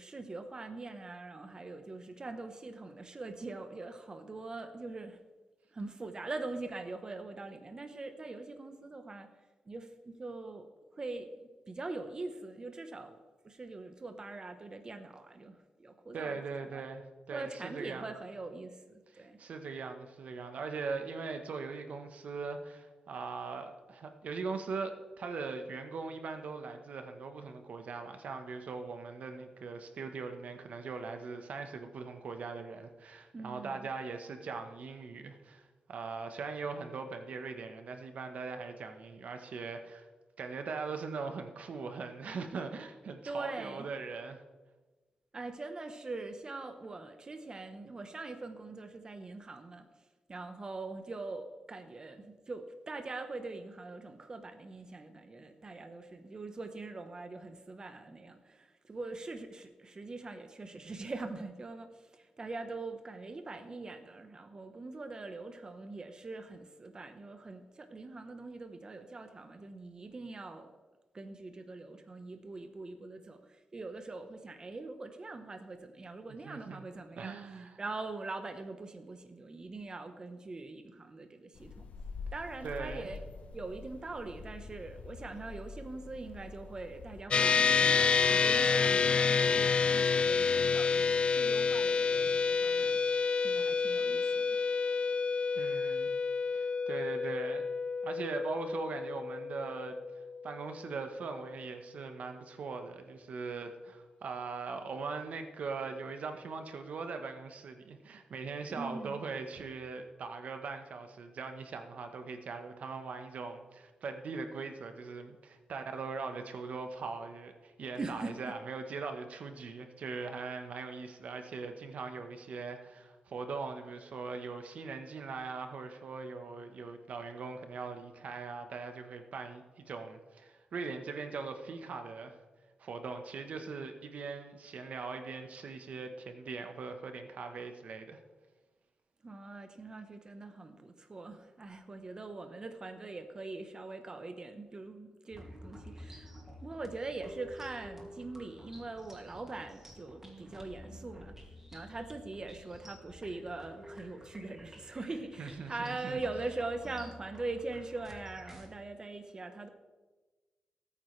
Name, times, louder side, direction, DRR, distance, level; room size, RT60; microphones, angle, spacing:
voice 1, 0.0-5.2 5.7-9.3 9.7-10.7 10.9-13.2 13.4-16.8 17.3-19.4 33.3-33.9 43.2-43.9 45.3-49.9 50.3-70.7 71.1-81.9 82.3-83.2 83.5-93.0 93.4-94.6 108.7-109.2 118.0-118.3 139.2-146.3 146.6-151.4 151.7-159.7, right 3 dB, 30° right, 7 dB, 1.0 m, -43 dB
voice 2, 16.1-18.1 19.1-40.1 40.4-44.4 76.4-76.8 77.2-77.8 82.6-83.1 95.5-96.1 96.5-97.7 98.0-100.0 100.4-132.4 132.8-138.2 155.4-156.2, right 4 dB, 70° right, 6 dB, 1.1 m, -41 dB
sound 1, 81.5-87.2, left 4 dB, 65° left, 1.0 m, -46 dB
sound 2, 87.3-100.9, left 5 dB, 45° left, 0.3 m, -29 dB
sound 3, 145.3-158.7, equal, 15° right, 2.3 m, -51 dB
18.5 x 9.0 x 3.3 m, 1.2 s
cardioid pair, 105°, 3 cm